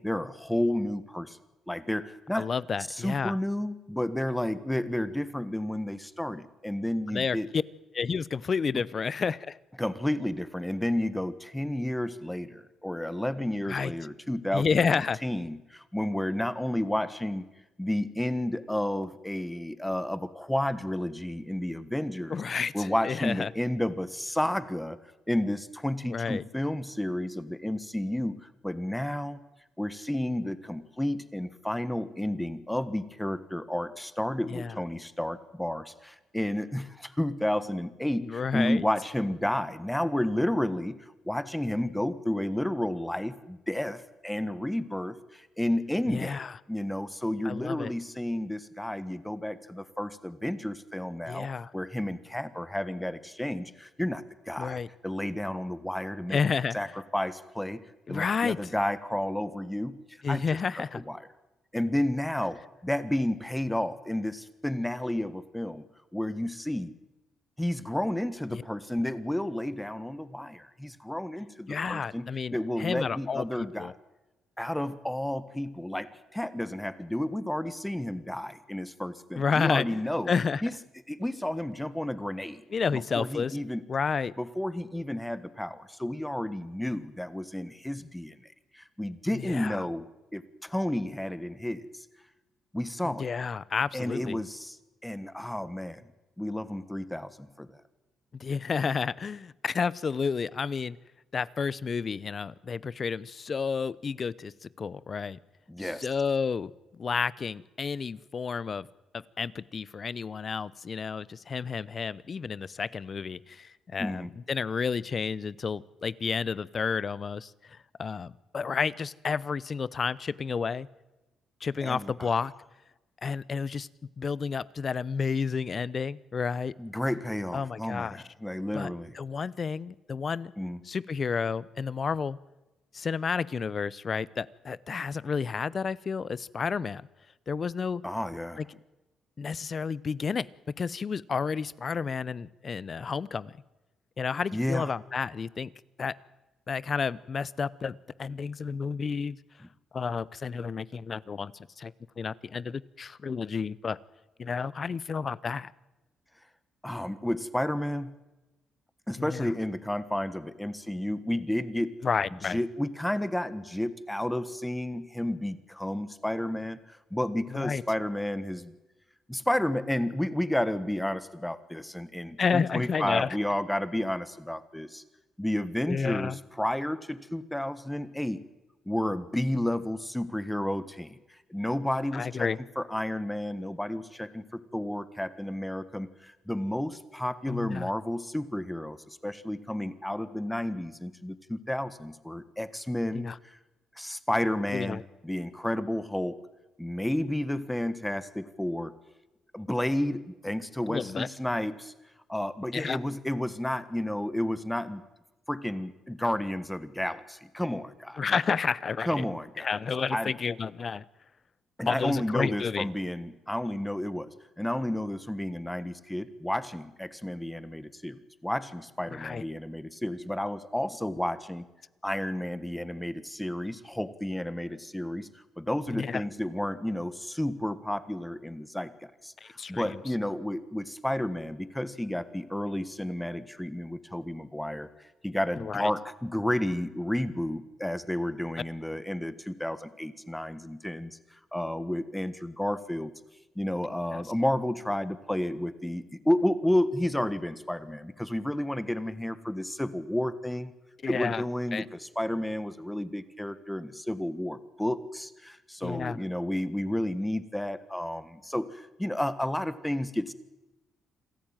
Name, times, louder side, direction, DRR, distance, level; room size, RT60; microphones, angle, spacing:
voice 1, 0.0-1.4 1.7-2.5 2.9-7.5 9.8-17.5 17.8-22.4 22.7-25.0 25.3-28.4 28.6-29.4 29.8-41.0 41.2-46.4 46.7-51.5 51.7-56.4 56.7-56.9 57.1-57.8 58.1-59.9 60.3-60.4 60.9-61.2 61.7-65.8 66.1-66.9 67.6-72.2 72.5-73.9 74.6-80.3 80.6-80.7 81.1-82.6 82.9-83.8 84.4-88.3 88.7-90.1 90.3-92.0 92.7-93.2 93.9-94.8 95.0-96.0 96.4-97.7 105.7-106.1 114.0-114.3 121.8-122.3 126.8-129.1 130.6-130.8 138.0-138.6 144.5-144.9 156.8-158.1 159.1-161.9 162.5-168.7 169.3-175.0 175.4-178.4 178.9-181.2 181.5-182.5 182.8-193.6 194.0-196.4 196.8-198.9 199.5-201.9 202.3-205.0 205.5-208.2 209.1-209.7 210.1-210.3 211.8-214.3 214.6-221.6 222.0-225.3 225.6-228.9 229.2-234.9 235.2-241.2 241.5-243.1 243.5-250.7 251.1-260.3, left 1 dB, 5° left, 13 dB, 1.5 m, -31 dB
voice 2, 2.3-3.3 7.1-7.6 7.9-9.6 13.6-13.9 14.5-15.2 22.3-23.5 26.1-26.4 34.5-34.8 38.2-38.8 46.1-46.5 47.4-47.9 51.2-51.7 54.6-54.9 56.3-56.8 58.1-58.7 60.2-61.0 68.5-68.6 71.7-73.9 79.4-80.6 82.7-83.6 83.9-84.3 89.3-89.8 93.0-94.4 98.3-101.0 101.3-105.4 105.8-108.9 109.1-120.9 121.6-122.5 123.2-123.9 124.2-126.7 127.5-128.2 128.7-130.5 130.8-132.4 132.9-137.0 137.5-138.0 138.6-138.7 139.4-140.5 140.8-143.5 144.2-145.7 146.0-146.2 146.7-149.4 149.9-154.0 154.4-155.7 159.2-159.5 162.0-162.6 167.5-167.8 172.4-173.4 175.9-176.4 182.1-182.6 187.5-187.9 193.1-193.4 194.7-195.0 200.9-201.3 202.7-203.0 208.2-209.2 209.6-211.0 211.9-212.9 219.1-219.4 225.9-226.2 229.4-230.0 235.6-235.9 244.1-244.2 251.0-251.4 251.7-251.9 255.8-256.2, left 5 dB, 40° left, 20 dB, 0.7 m, -31 dB
27.0 x 14.0 x 9.0 m, 1.1 s
cardioid pair, 90°, 0 cm